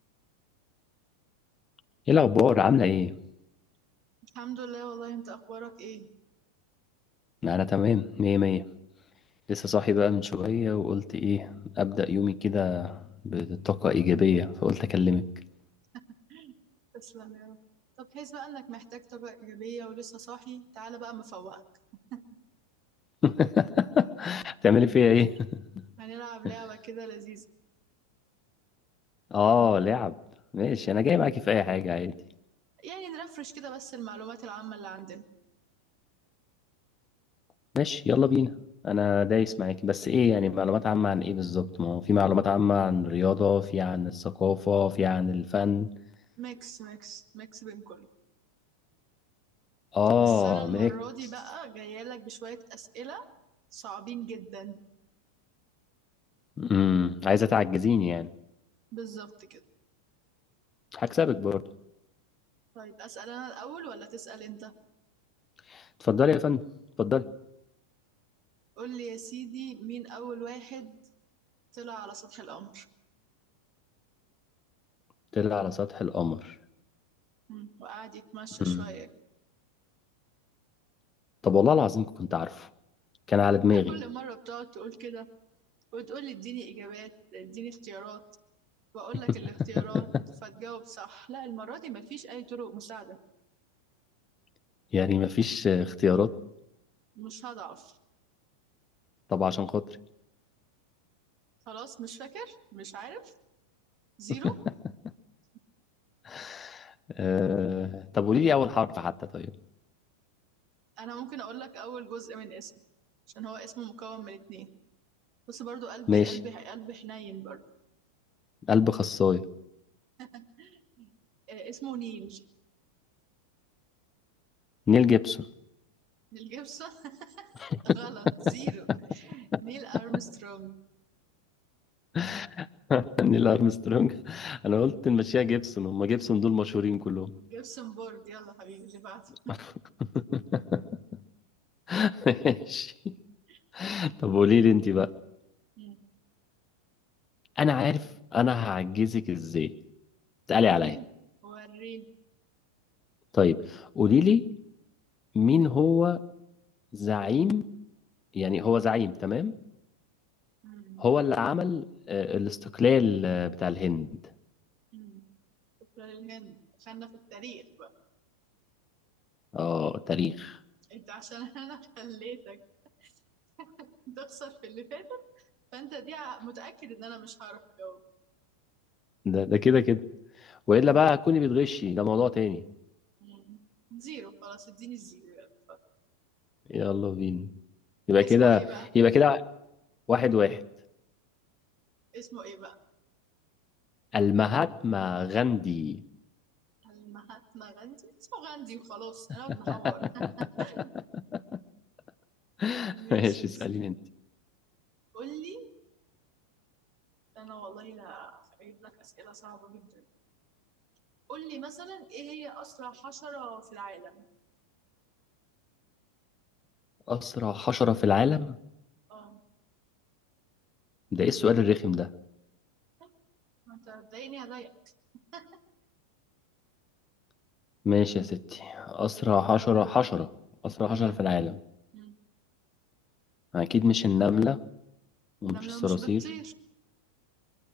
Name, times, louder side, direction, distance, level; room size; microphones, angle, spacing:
voice 1, 2.1-3.1 7.4-8.6 9.5-13.0 13.2-15.2 23.2-25.6 26.4-26.5 29.3-30.1 30.5-32.2 37.7-38.5 38.8-45.9 49.9-50.9 56.6-58.3 60.9-61.6 65.7-66.6 67.0-67.3 75.3-76.5 78.6-78.8 81.4-82.7 83.3-83.9 89.8-90.0 94.9-96.3 99.3-99.8 104.4-104.5 106.3-106.9 107.2-109.5 116.1-116.4 118.7-119.4 124.9-125.4 127.9-128.0 128.5-128.6 128.9-129.0 129.5-129.6 132.1-137.3 140.3-141.0 141.9-143.1 143.7-145.1 147.6-148.0 148.3-149.7 150.5-151.0 153.3-154.5 155.3-156.2 156.9-157.6 158.3-159.5 161.0-164.1 169.5-170.6 179.2-180.0 180.7-182.6 186.7-187.5 188.1-188.6 188.9-189.4 190.1-190.6 194.1-196.0 199.7-199.8 200.2-200.3 201.1-201.6 202.6-203.9 217.1-218.6 221.1-222.1 227.8-230.3 230.6-231.6 233.5-234.6 235.4-236.2, left 7 dB, 20° left, 0.9 m, -25 dB
voice 2, 4.3-6.1 15.9-16.6 16.9-17.6 18.0-21.6 22.1-22.2 26.0-27.5 32.8-35.2 46.4-48.1 50.2-53.3 53.7-54.8 58.9-59.7 62.7-64.7 68.8-71.0 71.7-72.9 77.5-79.1 83.7-85.3 85.9-88.2 88.9-90.1 90.4-93.2 97.1-98.0 101.7-103.3 104.2-104.6 111.0-112.7 113.3-114.7 115.5-117.6 120.2-121.1 121.5-122.4 126.3-127.5 127.9-130.8 137.4-139.6 143.5-143.6 145.8-146.0 150.6-151.1 151.4-152.1 160.6-161.1 164.9-165.3 166.0-167.9 170.9-172.6 173.0-173.1 173.6-175.2 175.7-178.0 183.2-183.6 183.9-185.8 188.2-188.9 192.1-192.8 196.8-200.9 202.9-203.6 205.1-205.7 207.4-210.0 211.3-214.3 219.1-219.4 223.0-223.2 223.7-224.7 225.1-225.6 230.9-231.2 231.9-232.2 235.4-236.5, right 7 dB, 40° right, 2.1 m, -42 dB
23.5 x 22.5 x 6.4 m
figure-of-eight pair, 90°, 0 cm